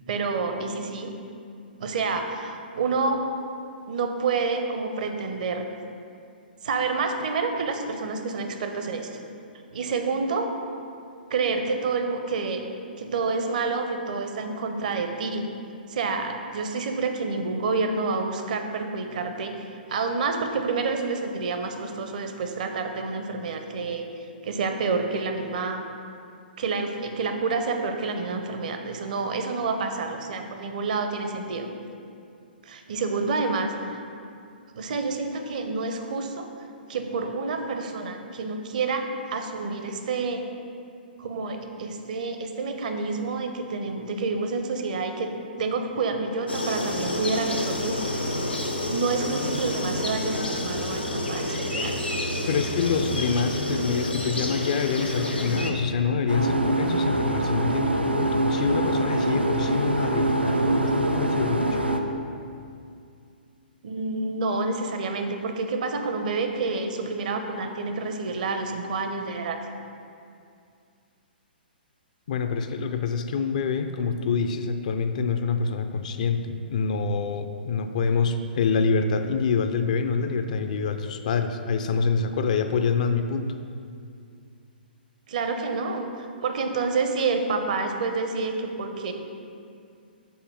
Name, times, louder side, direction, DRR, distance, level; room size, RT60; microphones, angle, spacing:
voice 1, 0.0-1.1 1.8-3.2 3.9-5.7 6.6-9.1 9.7-10.5 11.3-12.6 13.0-15.5 15.9-24.1 24.4-25.8 26.6-31.7 32.6-34.0 34.7-36.5 36.9-40.5 41.2-45.3 45.6-48.0 48.9-52.0 63.8-69.6 85.3-89.1, right 4 dB, 50° right, 5 dB, 0.6 m, -28 dB
sound 1, 46.5-55.7, left 1 dB, 85° left, 0.8 m, -29 dB
voice 2, 52.5-61.7 72.3-83.6, left 5 dB, 45° left, 8 dB, 0.4 m, -26 dB
sound 2, 56.3-62.0, right 2 dB, 90° right, 0.5 m, -24 dB
5.6 x 4.0 x 5.5 m, 2.4 s
figure-of-eight pair, 120°, 5 cm